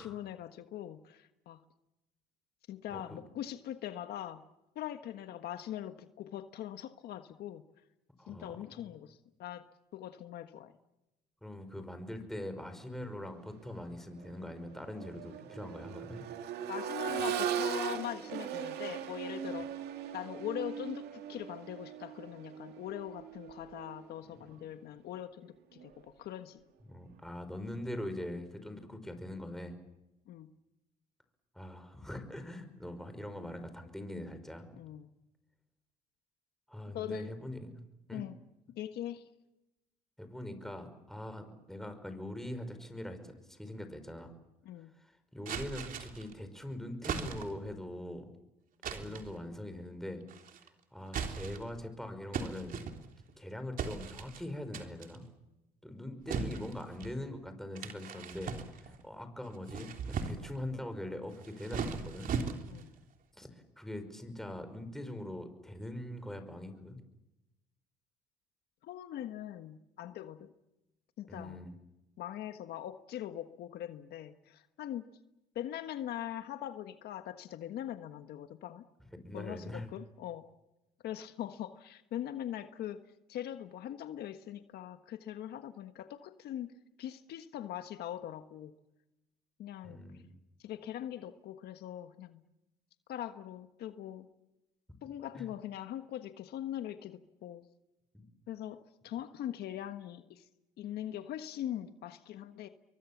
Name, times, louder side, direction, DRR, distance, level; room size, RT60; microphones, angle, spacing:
voice 1, 0.0-1.6 2.7-4.4 4.7-7.6 8.3-9.6 9.9-10.7 16.7-19.7 20.1-26.6 30.3-30.5 34.8-35.1 36.9-37.3 38.1-38.3 38.7-39.3 44.6-44.9 62.7-62.9 68.8-70.5 71.2-71.6 72.2-75.2 75.5-78.9 79.3-80.5 81.0-83.0 83.3-88.7 89.6-90.0 90.6-92.4 93.1-94.3 95.0-97.7 98.5-100.4 100.8-102.7, left 11 dB, 70° left, 9 dB, 1.5 m, -42 dB
voice 2, 2.9-3.2 8.2-8.6 11.4-16.2 24.2-24.6 26.9-29.8 31.5-34.8 36.7-37.8 38.1-38.2 40.2-44.3 45.0-48.3 48.9-50.2 50.9-52.8 53.4-55.2 55.8-59.9 60.2-62.3 63.3-67.0 71.3-71.8 79.1-79.9 89.8-90.2 95.3-95.5 98.1-98.2, left 1 dB, ahead, 8 dB, 5.1 m, -42 dB
Accelerating revving vroom, 13.6-13.8 14.2-24.1 25.8-25.9, right 8 dB, 75° right, 2.7 m, -39 dB
sound 1, 45.4-46.3 47.0-47.7 48.8-49.3 50.3-50.7 51.1-51.8 52.3-53.3 53.8-54.4 54.7-55.2 56.3-57.1 57.7-59.0 59.5-60.6 61.3-62.9, right 6 dB, 55° right, 3.5 m, -38 dB
29.0 x 23.5 x 7.3 m, 0.95 s
cardioid pair, 110°, 17 cm